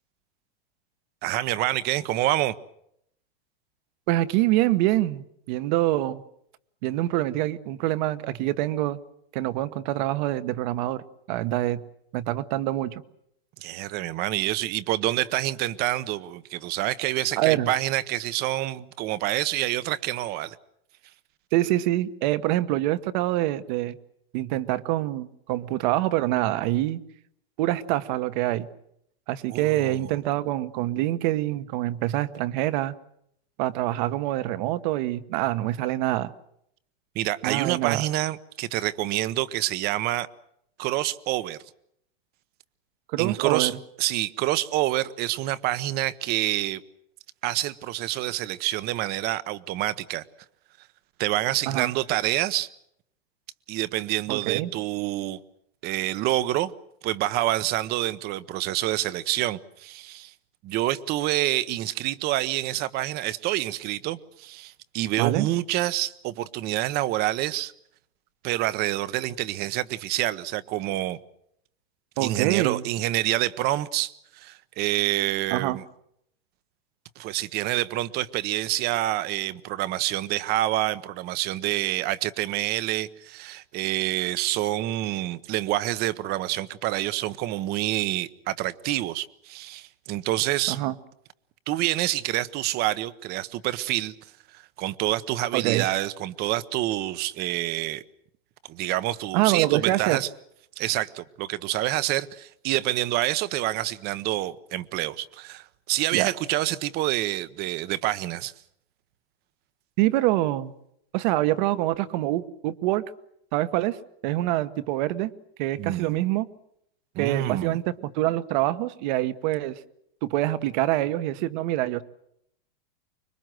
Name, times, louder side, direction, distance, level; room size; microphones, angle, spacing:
voice 1, 1.2-2.6 13.6-20.6 29.5-30.2 37.1-40.3 40.8-41.6 43.2-43.7 44.0-46.8 47.4-50.2 51.2-52.7 53.7-55.4 55.8-56.7 57.0-60.3 60.6-67.7 68.4-71.2 72.2-75.8 77.2-90.8 91.7-94.1 94.5-98.0 98.7-100.3 100.8-108.5 115.8-116.2 117.1-117.8, right 15 dB, 30° right, 0.9 m, -27 dB
voice 2, 4.1-6.2 6.8-9.0 9.3-11.0 11.3-11.8 12.1-13.0 17.4-17.7 21.5-24.0 24.3-27.0 27.6-28.7 29.3-32.9 33.6-36.3 37.4-38.0 43.1-43.7 51.7-51.9 54.3-54.7 65.2-65.5 72.2-72.8 75.5-75.8 90.7-90.9 95.5-95.9 99.3-100.2 106.1-106.3 110.0-110.7 111.1-113.0 113.5-114.0 114.2-115.3 115.6-116.5 117.2-119.8 120.2-122.0, right 15 dB, 45° right, 1.2 m, -25 dB
25.5 x 22.5 x 7.7 m
supercardioid pair, 145°, 31 cm